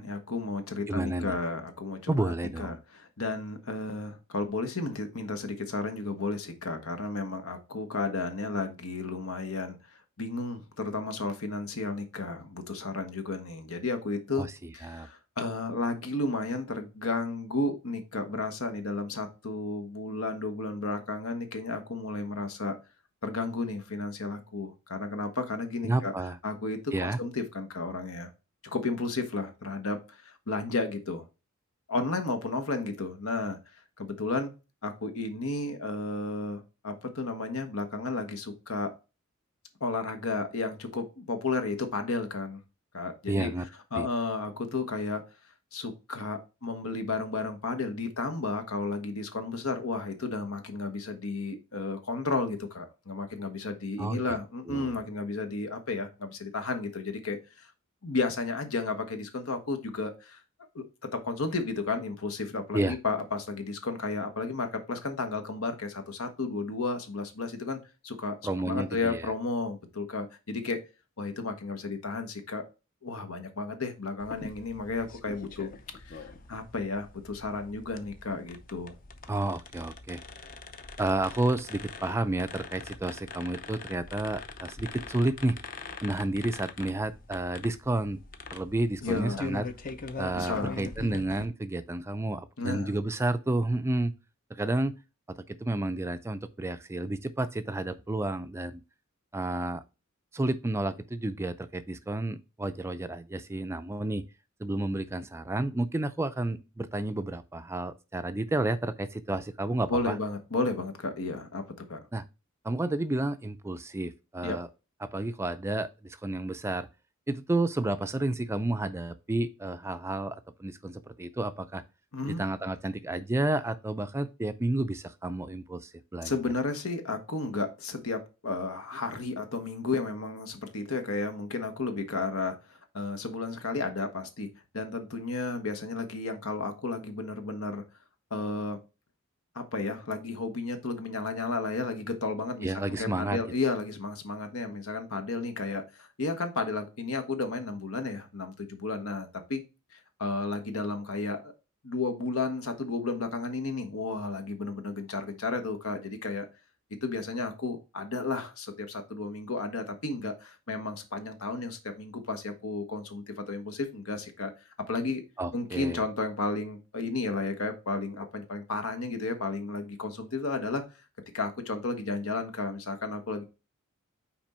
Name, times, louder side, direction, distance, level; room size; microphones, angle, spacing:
voice 1, 0.0-2.3 2.6-14.5 14.7-22.7 23.2-26.1 26.4-28.3 28.7-31.2 31.9-33.6 34.0-34.5 34.8-38.9 39.8-42.6 42.9-43.5 43.9-45.2 45.7-57.7 58.0-60.4 60.7-60.8 61.1-68.3 68.6-70.8 71.2-72.6 73.0-75.7 76.0-78.9 89.0-89.5 90.3-90.8 92.6-92.9 109.9-112.0 114.4-114.6 122.1-122.4 126.2-132.6 132.9-134.5 134.7-137.8 138.3-138.8 139.5-149.6 149.9-151.5 151.8-156.5 157.0-164.5 164.9-165.2 165.5-170.8 171.3-173.4, left 3 dB, 90° left, 1.2 m, -33 dB
voice 2, 0.9-1.4 2.1-2.8 14.4-15.1 25.8-26.4 26.9-27.2 43.3-43.6 43.9-44.1 54.0-54.2 54.7-54.9 62.7-63.0 68.4-69.3 79.3-80.2 81.0-85.6 86.0-88.2 88.5-89.6 90.2-94.1 94.5-95.0 95.3-98.8 99.3-99.8 100.3-104.2 104.6-110.2 112.1-112.2 112.6-114.7 115.0-116.9 117.3-121.8 122.3-126.3 142.6-143.4 165.4-166.0, right 2 dB, 15° right, 0.4 m, -31 dB
sound 1, 74.2-91.4, left 4 dB, 40° left, 0.6 m, -43 dB
6.0 x 4.4 x 4.3 m
head